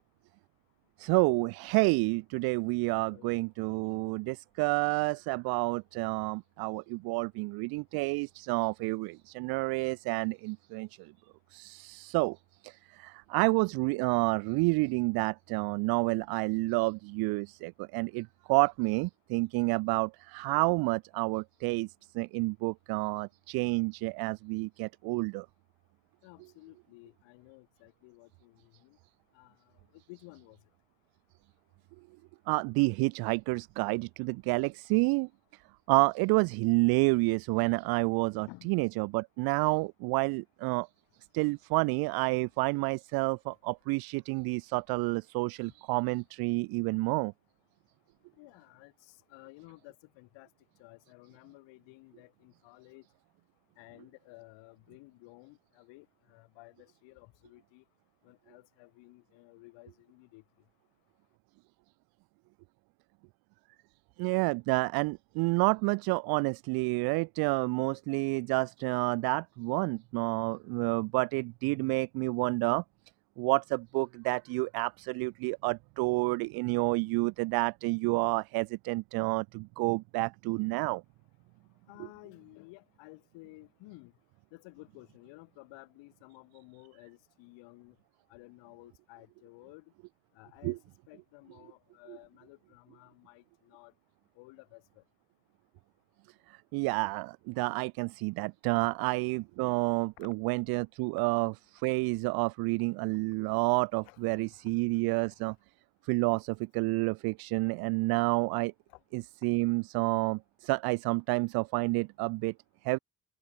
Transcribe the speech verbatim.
So, hey, today we are going to discuss about um, our evolving reading tastes, our favorite genres, and influential books. So, I was re- uh, rereading that uh, novel I loved years ago, and it got me thinking about how much our tastes in book uh, change as we get older. Absolutely, I know exactly what you mean. Uh, wh- which one was it? Uh, the Hitchhiker's Guide to the Galaxy. Uh, it was hilarious when I was a teenager, but now, while uh, still funny, I find myself appreciating the subtle social commentary even more. Yeah, it's uh, you know that's a fantastic choice. I remember reading that in college and uh, being blown away uh, by the sheer absurdity when else have been uh, revised immediately. Yeah, tha- and not much, uh, honestly, right? Uh, mostly just uh, that one. Uh, uh, but it did make me wonder, what's a book that you absolutely adored in your youth that you are hesitant uh, to go back to now? Uh, yeah, I'll say, hmm, that's a good question. You know, probably some of the more aged young adult novels I devoured. Uh, I suspect the more uh, melodrama might not hold up as well. Yeah, the I can see that. Uh, I uh, went uh, through a phase of reading a lot of very serious uh, philosophical fiction, and now I it seems uh, so I sometimes uh, find it a bit heavy.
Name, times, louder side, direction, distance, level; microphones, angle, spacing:
voice 1, 1.0-11.1 11.5-12.4 12.6-25.5 32.5-35.3 35.9-40.9 41.3-47.3 64.2-72.8 73.4-81.0 90.6-90.8 92.1-92.2 96.5-105.6 106.0-108.7 109.1-112.5 112.8-113.0, right 27 dB, 55° right, 0.5 m, -29 dB
voice 2, 3.0-3.4 26.2-29.0 29.3-29.6 29.9-30.6 38.5-38.7 42.4-42.5 48.4-50.5 50.8-53.1 53.8-57.8 58.2-60.4 81.9-84.1 84.5-88.0 88.3-89.8 90.3-90.8 91.1-93.9 94.4-95.0 100.2-100.3 104.0-104.7 105.4-105.5 108.9-109.0, left 25 dB, 65° left, 6.3 m, -54 dB
figure-of-eight pair, 50°, 47 cm